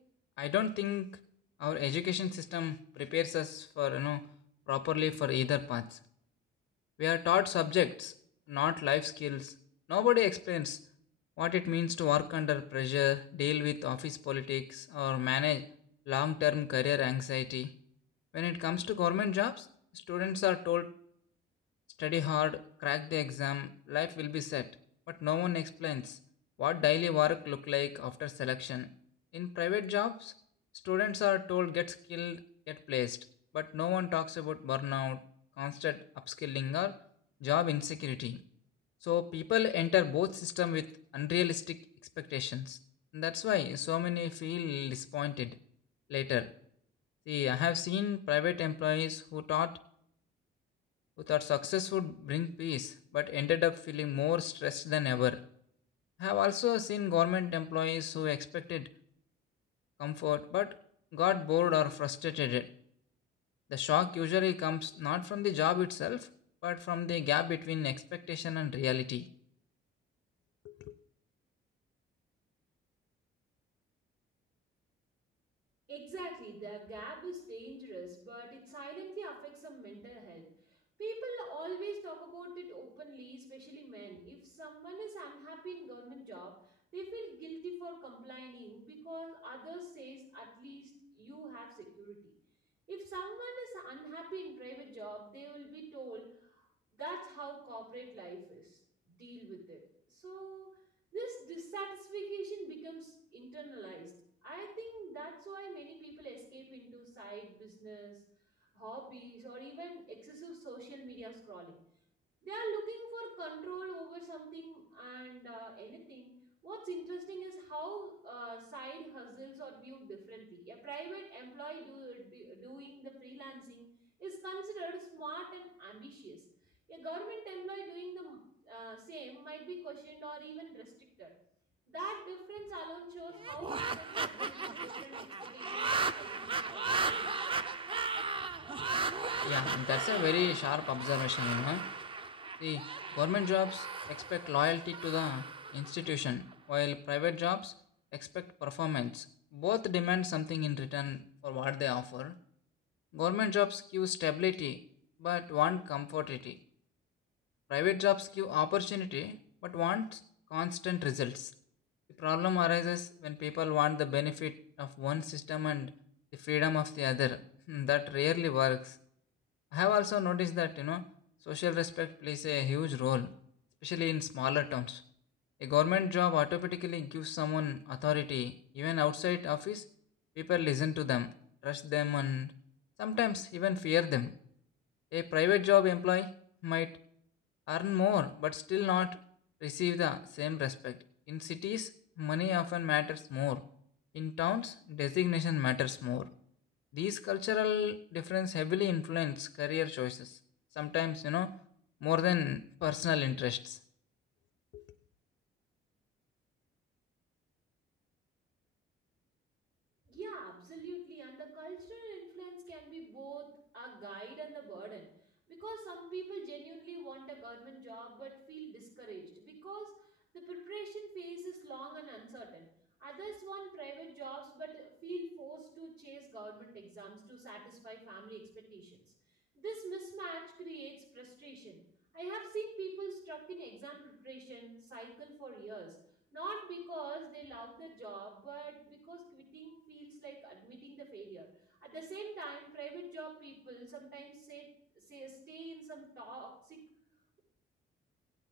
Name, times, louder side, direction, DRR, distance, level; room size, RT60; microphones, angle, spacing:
voice 1, 0.4-1.1 1.6-4.2 4.7-6.0 7.0-8.1 8.5-9.5 9.9-10.8 11.4-15.6 16.1-17.7 18.3-19.7 19.9-20.9 22.0-24.7 25.1-26.2 26.6-28.9 29.3-30.3 30.7-32.4 32.7-33.2 33.5-35.2 35.6-36.9 37.4-38.4 39.0-40.9 41.1-41.8 42.2-42.8 43.1-45.5 46.1-46.5 47.3-49.7 51.2-55.4 56.2-58.9 60.0-60.7 61.1-62.7 63.7-66.3 66.6-69.3 70.6-70.9 139.4-141.8 142.6-142.8 143.1-145.4 145.7-147.7 148.1-149.3 149.5-152.3 153.1-154.8 155.2-156.6 157.7-159.4 159.6-160.2 160.5-161.5 162.2-165.9 166.3-167.4 167.7-169.0 169.7-171.0 171.4-173.3 173.8-175.0 175.6-179.8 180.4-181.3 181.6-182.5 183.0-184.3 185.1-186.3 186.6-186.9 187.7-189.2 189.6-191.0 191.3-191.9 192.2-193.6 194.1-196.3 196.9-200.4 200.8-201.6 202.0-203.8 204.7-204.8, left 11 dB, 80° left, 13 dB, 0.6 m, -32 dB
voice 2, 75.9-92.3 92.9-96.7 96.9-98.8 99.1-100.8 101.1-104.1 104.4-108.2 108.7-111.8 112.4-123.9 124.2-131.3 131.9-137.3 210.1-222.7 223.0-229.0 229.5-231.8 232.1-236.0 236.3-244.7 245.0-246.8, right 3 dB, 65° right, -7 dB, 5.7 m, -46 dB
sound 1, 133.4-146.5, right 4 dB, 25° right, 0.6 m, -36 dB
16.0 x 8.9 x 3.9 m, 0.69 s
cardioid pair, 90°, 20 cm